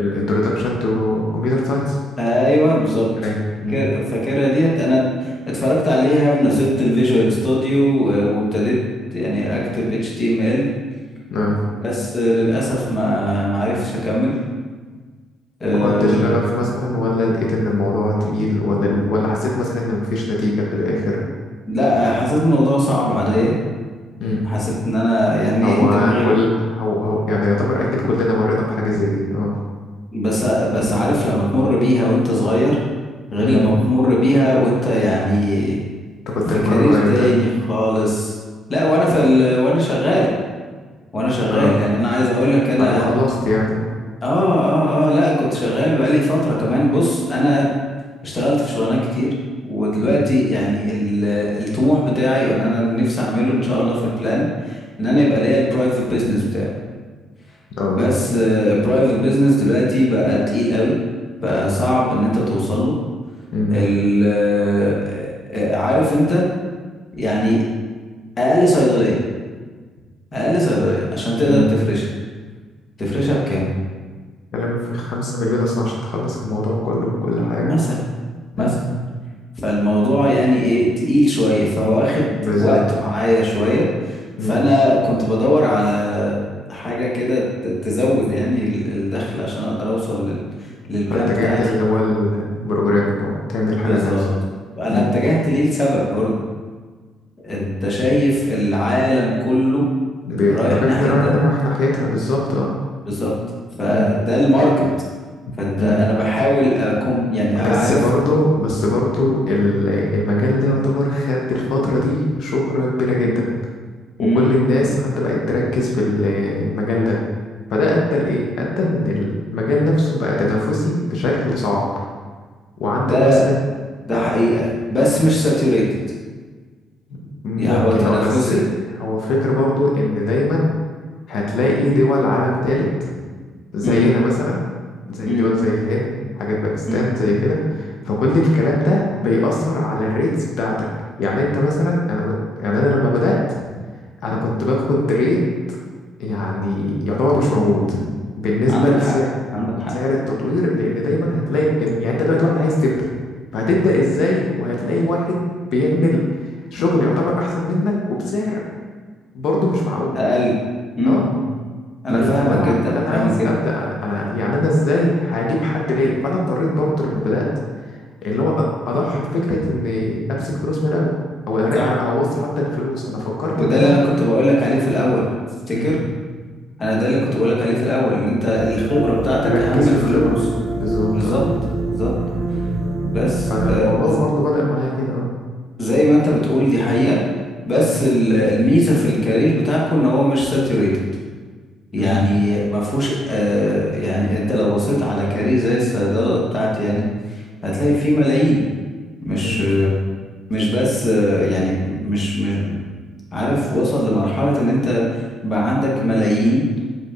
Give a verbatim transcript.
الانترودكشن تو كمبيوتر ساينس. ايوه بالظبط. ايوه. مم. كده- فاكرها ديت، انا اتفرجت عليها ونزلت الفيجوال ستوديو وابتديت يعني اكتب اتش تي ام ال، اه. بس للاسف ما ما عرفتش اكمل. فقدت آه، الشغف مثلا، ولا لقيت ان الموضوع تقيل، ولا ولا حسيت مثلا ان مفيش نتيجة في الاخر؟ لا، حسيت الموضوع صعب عليا. مم. حسيت ان انا يعني هو دماغي. كل هو هو يعني يعتبر اكيد كلنا مرينا بحاجة زي دي. اه. بس بس عارف لما تمر بيها وانت صغير غير لما مم. بتمر بيها وانت يعني انت كنت في كارير مقرر امتى؟ تاني خالص. لا، وانا في ال... وانا شغال وانا شغال اه. يعني انا عايز اقول لك بعد ما انا. خلصت يعني. اه اه اه لا، كنت شغال بقالي فترة كمان. بص، انا اشتغلت في شغلانات كتير، مم. ودلوقتي يعني ال- الطموح بتاعي ان انا نفسي اعمله ان شاء الله في البلان ان انا يبقى ليا البرايفت بيزنس بتاعي. اه. بس البرايفت بيزنس دلوقتي بقى تقيل قوي، بقى صعب ان انت توصل له. مم. ال- آه، عارف انت يعني اقل صيدلية اقل صيدلية عشان تقدر مم. تفرشها تفرشها بكام؟ تقريبا في خمسة مليون أصلا عشان تخلص الموضوع كله بكل حاجة. مثلا مم. مثلا فالموضوع يعني ايه تقيل شوية، فواخد وقت بالظبط. معايا شوية. مم. فأنا كنت بدور على حاجة كده ت- تزود يعني ال- الدخل عشان أقدر أوصل لل... للبلان فاتجهت بتاعتي. اللي هو البروجرامينج أو تعمل حاجة لنفسك. بالظبط. أنا مم. اتجهت ليه لسبب برضو. أنت شايف العالم كله رايح بيتجه ناحية ده. رايح رايح ناحيتها بالظبط. اه. بالظبط، مم. فده الماركت. فأنت مم. أنا بحاول أكون يعني بس عارف. برضه بس برضه ال- المجال ده يعتبر خد الفترة دي شهرة كبيرة جدا، وكل الناس حتى بقت تركز في ال- المجال ده. فده أدى لإيه؟ أدى إن المجال نفسه بقى تنافسي بشكل صعب. وعندك ده مثلا. ده حقيقة بس مش ساتوريتد. يعني هو ممكن اه بس تنافسي. هو فكر برضو ان دايما هتلاقي دول عالم تالت مم. زينا مثلا، زي مم. دول زي الهند، حاجات مم. باكستان زي كده. فكل الكلام ده بيأثر على الريتس بتاعتك. يعني انت مثلا انا يعني انا لما بدأت انا كنت باخد ريت يعني يعتبر مش موجود بالنسبة عندك حق، لسعر عندك حق. سعر التطوير. لان دايما هتلاقي ال- يعني انت دلوقتي واحد عايز تبدأ، فهتبدأ ازاي وهتلاقي واحد بيعمل شغل يعتبر احسن منك وبسعر برضه مش معقول. اقل. مم. اه. انا فال- فاهمك فانا جدا، فانا فاهمك عايز جدا. ابدا انا انا يعني انا ازاي هجيب حد ليا؟ فانا اضطريت برضه لما بدات اللي هو اضحي بفكره اني امسك فلوس من الاول، او أر- صح. او ابص مبدا الفلوس. انا فكرت ان وده اللي انا انا. كنت بقول لك عليه في الاول، تفتكر؟ انا ده اللي كنت بقول لك عليه في الاول ان انت الخبرة بتاعتك اهم من اركز في الخبره الفلوس. بالظبط. اه. بالظبط بالظبط. بس فانا آه الموضوع ز- برضه بدأ معايا كده. اه. زي ما انت بتقول دي حقيقة. بس ال- الميزة في الكارير بتاعكم ان هو مش ساتوريتد. مم. يعني ما فيهوش آه يعني انت لو بصيت على كارير زي الصيدلة بتاعتي يعني هتلاقي فيه ملايين. مش مم. مش بس آه، يعني مش مش عارف وصل لمرحلة ان انت بقى عندك ملايين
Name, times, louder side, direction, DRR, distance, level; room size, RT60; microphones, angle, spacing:
voice 1, 0.0-2.0 3.2-3.4 3.6-3.8 11.3-11.6 15.8-21.2 24.2-24.5 25.6-29.5 33.4-33.7 36.3-37.3 41.5-41.7 42.8-43.9 50.0-50.1 57.8-58.0 63.5-63.7 71.5-71.7 74.5-77.7 78.6-78.8 82.4-82.8 84.4-84.6 91.1-94.3 94.9-95.1 100.2-102.7 103.9-104.1 105.8-106.1 107.5-113.4 114.2-117.2 117.7-121.8 122.8-123.5 124.1-124.2 127.1-127.2 127.4-128.6 129.0-130.7 131.3-133.1 133.7-134.6 135.1-140.3 140.6-140.9 141.2-143.4 144.2-145.4 146.2-148.0 148.4-149.3 149.7-153.1 153.5-155.4 155.6-156.2 156.7-158.6 159.3-160.2 161.0-161.3 162.1-167.5 168.2-171.1 171.5-173.9 175.7-175.9 179.4-180.4 180.7-181.4 183.2-185.3 187.9-188.0 192.0-192.3 199.4-199.6, left 1 dB, 65° left, -2 dB, 0.6 m, -20 dB
voice 2, 2.2-3.1 3.7-8.8 9.1-10.7 11.7-14.3 15.6-16.4 21.7-23.6 24.4-26.3 30.1-32.8 33.3-35.8 36.5-38.3 38.7-40.3 41.1-43.1 44.2-47.7 48.2-49.3 49.7-56.7 57.9-60.9 61.4-62.9 63.7-66.5 67.2-67.6 68.4-69.2 70.3-72.1 73.0-73.7 77.6-78.0 78.6-78.9 79.6-86.4 86.7-90.4 90.9-91.6 93.7-94.3 94.8-96.4 97.4-99.8 100.5-101.3 103.0-103.3 103.8-104.9 105.6-108.0 114.2-114.5 123.0-123.4 124.1-125.8 127.6-128.6 133.8-134.0 135.3-135.5 136.8-137.0 148.7-149.1 149.5-150.0 160.1-160.5 161.0-161.4 162.0-163.5 171.7-171.9 173.6-175.3 175.7-176.0 176.8-180.3 181.1-181.4 181.9-182.1 183.0-184.2 185.8-187.2 187.6-190.9 191.9-197.1 197.6-198.6 199.2-199.9 200.5-202.8 203.3-205.0 205.4-206.6, equal, 25° left, -4 dB, 0.9 m, -18 dB
sound 1, 178.5-183.8, right 2 dB, 75° right, 0.6 m, -23 dB
4.9 x 4.5 x 2.3 m, 1.4 s
cardioid pair, 165°, 0 cm